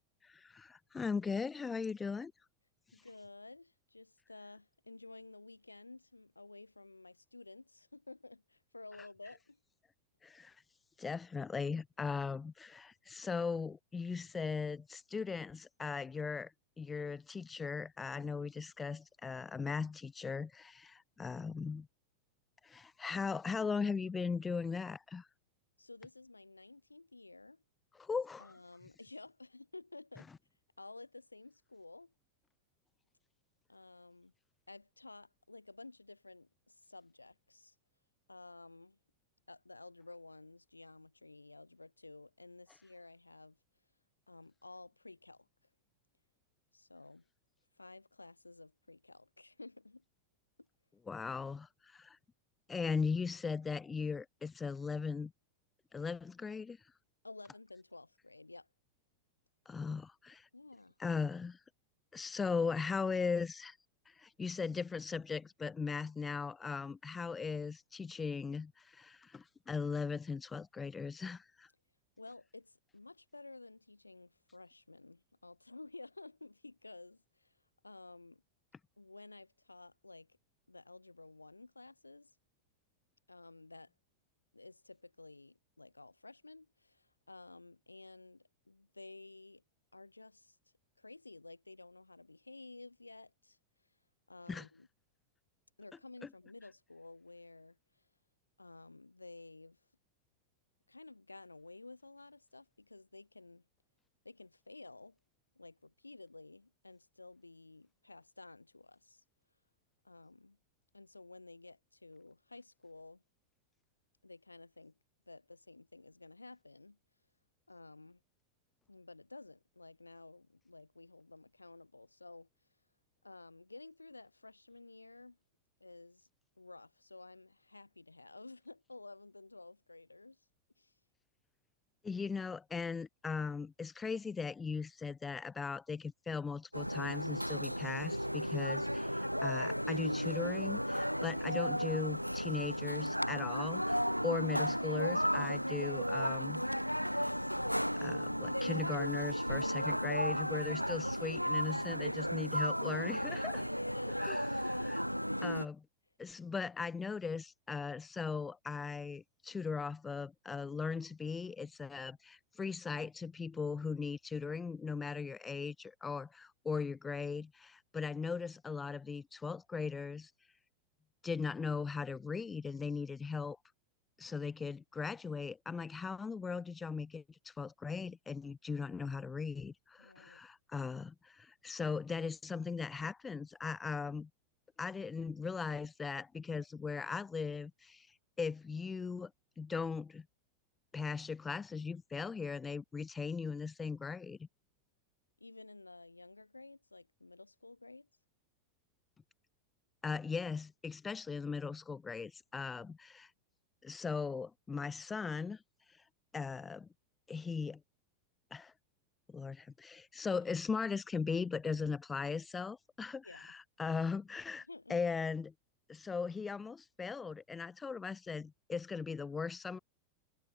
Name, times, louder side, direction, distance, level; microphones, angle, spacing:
voice 1, 0.2-2.3 10.2-10.6 11.0-21.9 22.6-25.3 28.0-28.6 51.1-52.2 52.7-55.3 55.9-56.9 59.7-60.5 61.0-61.6 62.1-63.8 64.1-71.7 94.5-94.7 96.2-96.3 132.0-146.6 147.1-147.3 148.0-153.6 154.2-154.5 155.4-155.8 156.2-170.3 171.2-173.6 174.2-184.3 184.8-189.3 189.6-190.3 190.9-194.5 200.0-203.3 203.8-205.6 205.9-206.0 206.3-206.9 207.3-207.8 208.5-208.7 209.3-215.5 215.9-219.8, left 5 dB, 15° left, 0.8 m, -39 dB
voice 2, 2.9-9.6 25.8-27.6 28.4-30.3 30.8-32.1 33.7-34.3 34.7-37.7 38.3-39.0 39.5-43.6 44.3-45.5 46.7-47.2 47.8-50.0 57.2-58.7 60.5-60.9 72.2-77.5 77.8-78.4 79.0-80.3 80.7-82.3 83.3-83.9 84.5-89.6 89.9-90.6 91.0-93.6 94.3-94.9 95.8-97.8 98.6-99.8 100.9-103.6 104.2-105.2 105.5-109.2 110.0-110.6 110.9-113.2 114.2-114.9 115.3-117.0 117.7-118.2 118.9-122.5 123.2-125.4 125.8-126.3 126.6-130.4 130.8-130.9 152.1-152.6 153.6-154.3 154.6-155.4 180.0-180.4 195.4-198.1 210.3-210.4 213.2-213.5 214.7-215.0, left 3 dB, 80° left, 4.6 m, -53 dB
sound 1, 136.7-155.7, equal, 90° right, 0.4 m, -34 dB
figure-of-eight pair, 90°, 0 cm